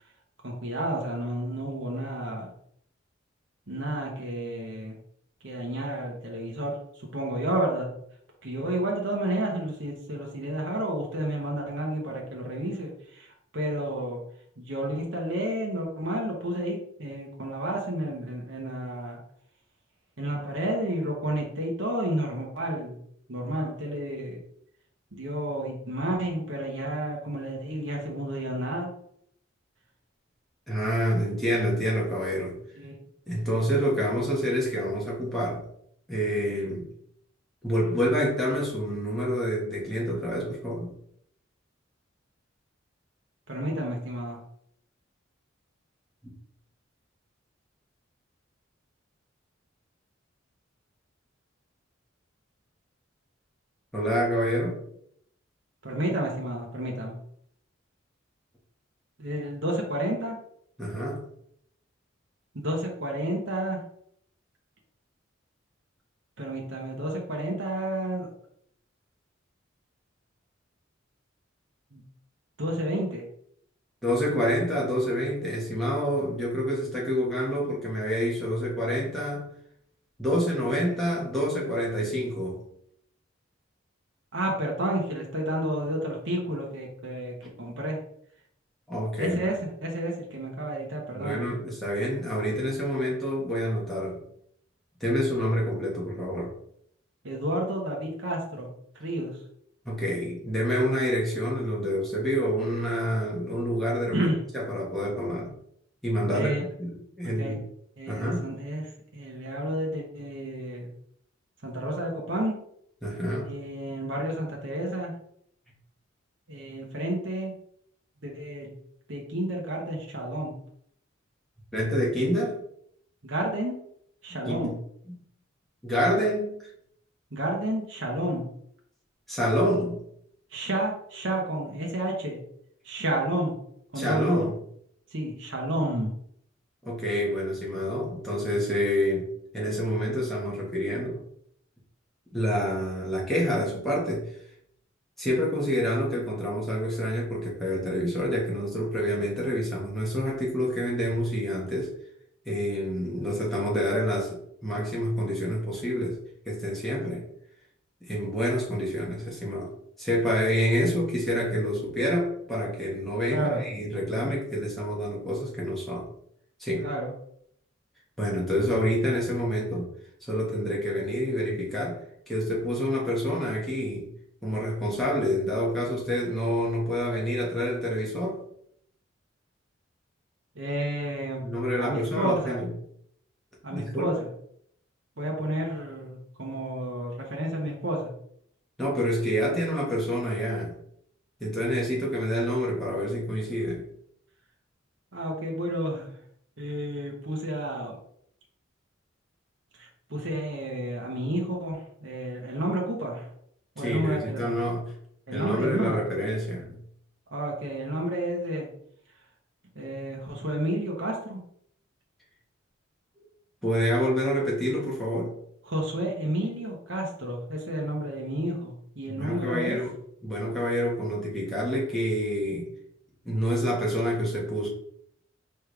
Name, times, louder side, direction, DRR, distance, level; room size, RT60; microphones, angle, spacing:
voice 1, 0.4-2.5 3.7-5.0 5.4-7.9 8.4-13.3 13.5-14.2 14.6-19.2 20.2-23.0 23.3-24.4 25.1-28.9 32.8-32.9 43.5-44.4 55.8-57.2 59.2-60.4 62.5-63.8 66.4-68.3 71.9-72.0 72.6-73.2 84.3-88.0 89.2-89.5 89.8-91.5 97.2-98.7 99.0-99.3 104.1-104.4 106.3-106.6 107.2-107.6 108.0-108.8 109.1-110.9 111.6-112.5 113.4-115.1 116.5-117.5 118.2-118.7 119.1-120.5 123.2-123.8 124.2-124.7 127.3-128.5 130.5-132.4 132.8-133.5 133.9-134.5 135.1-136.1 163.3-163.6 166.8-167.1 180.5-181.4 181.8-182.6 183.6-184.3 185.2-188.1 195.1-196.1 196.6-198.0 199.8-203.3 203.8-204.6 205.3-206.0 207.3-208.7 209.7-211.4 215.6-219.8, right 1 dB, 70° right, -1 dB, 1.0 m, -31 dB
voice 2, 30.7-32.6 33.3-35.6 36.1-36.9 37.6-40.9 46.2-46.3 53.9-54.8 60.8-61.2 74.0-79.5 80.2-82.6 88.9-89.4 91.1-94.2 95.0-96.5 99.8-104.2 104.5-105.5 106.0-106.5 106.8-107.6 108.1-108.5 113.0-113.5 121.7-122.6 124.5-124.7 125.1-125.2 125.8-126.6 129.3-130.0 133.9-134.5 136.8-141.2 142.3-144.2 145.2-151.9 152.4-156.2 156.5-157.2 158.0-159.7 160.0-166.1 166.6-166.9 168.2-169.9 170.2-174.1 174.4-178.4 181.4-182.7 183.7-184.1 188.8-190.8 191.4-193.9 203.8-204.9 205.3-206.7 213.6-215.3 219.0-219.9 220.2-222.7 223.2-224.7, equal, ahead, -6 dB, 1.4 m, -28 dB
4.7 x 3.2 x 3.2 m, 0.68 s
head